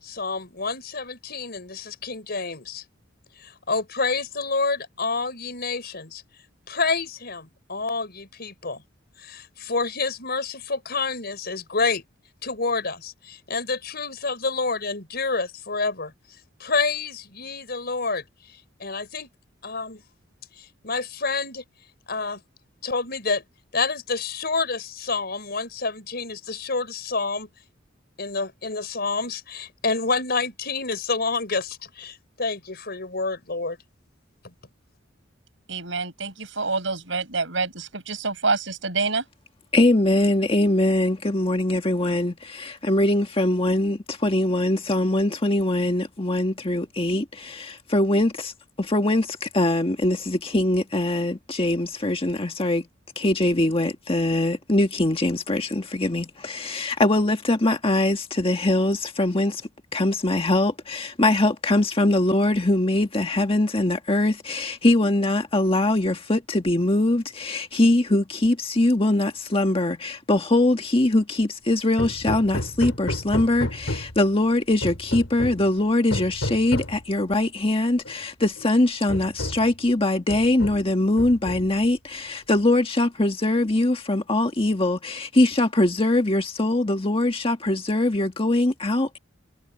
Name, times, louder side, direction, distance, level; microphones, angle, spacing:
voice 1, 0.0-2.8 3.4-6.2 6.7-8.8 9.2-12.0 12.4-16.1 16.6-19.3 19.6-20.0 20.6-21.6 22.1-22.4 22.8-23.4 23.7-27.5 28.2-33.8 34.4-34.5, left 4 dB, 55° left, 5.7 m, -28 dB
voice 2, 35.7-39.2, right 4 dB, 70° right, 6.6 m, -27 dB
voice 3, 39.7-48.5 48.8-52.9 53.1-59.6 59.9-89.2, left 1 dB, 30° left, 1.6 m, -22 dB
Hammer, 72.0-74.3 74.8-75.7 76.1-77.0 78.1-78.2 78.6-78.7 79.1-79.7 80.3-80.9 81.2-81.9, left 1 dB, 90° left, 4.0 m, -31 dB
head